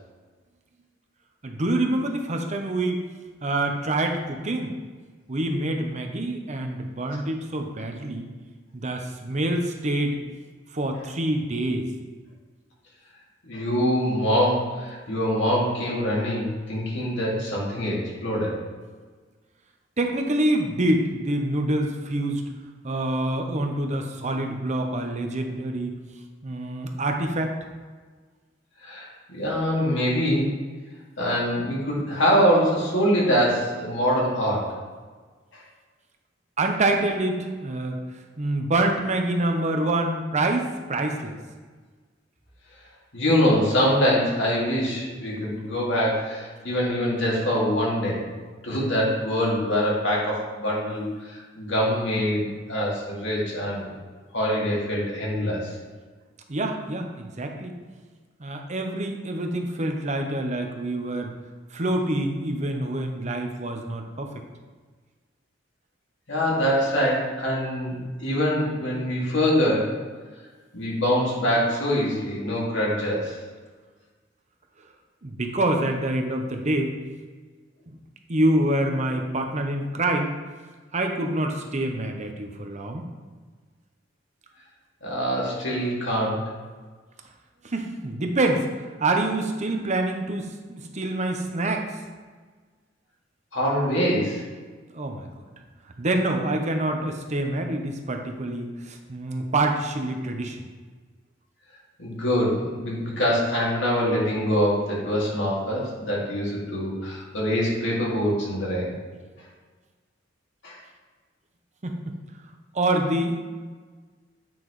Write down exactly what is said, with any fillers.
Do you remember the first time we uh, tried cooking? We made Maggie and burned it so badly the smell stayed for three days. You mom, your mom came running thinking that something exploded. Technically, it did. The noodles fused uh, onto the solid block, a legendary mm, artifact. Yeah, maybe. And we could have also sold it as modern art. Untitled it, uh, mm, burnt Maggie number one, price priceless. You know, sometimes I wish we could go back, even even just for one day, to that world where a pack of bundle gum made us rich and holiday felt endless. Yeah, yeah, exactly. Uh, every everything felt lighter, like we were floating, even when life was not perfect. Yeah, that's right. And even when we forgot, we bounce back so easily, no grudges. Because at the end of the day, you were my partner in crime. I could not stay mad at you for long. Uh, still can't. Depends. Are you still planning to s- steal my snacks? Always. Oh my god. Then no, I cannot stay mad. It is particularly mm, partially tradition. Good, be- because I'm never letting go of that version of us that used to raise paper boats in the rain. Or the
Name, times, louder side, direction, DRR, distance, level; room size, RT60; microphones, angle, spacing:
voice 1, 1.4-3.0 3.4-4.7 5.3-8.3 8.7-10.2 10.7-11.9 20.0-22.4 22.8-26.0 26.4-27.5 36.6-38.0 38.4-41.4 56.5-57.8 58.4-61.3 61.7-64.3 75.2-76.9 77.9-78.0 78.3-80.3 80.9-83.0 87.6-88.7 89.0-91.9 94.9-95.3 96.0-100.6 111.8-112.1 112.7-113.4, right 1 dB, 40° right, 4 dB, 0.8 m, -26 dB
voice 2, 13.4-18.5 28.8-30.5 31.2-34.7 35.5-35.6 43.1-48.2 48.6-53.9 54.3-55.7 66.3-69.9 70.7-73.4 85.0-86.4 93.5-94.4 102.0-109.0 110.6-110.8, equal, 70° left, -5 dB, 2.3 m, -24 dB
8.7 x 5.9 x 3.1 m, 1.4 s
head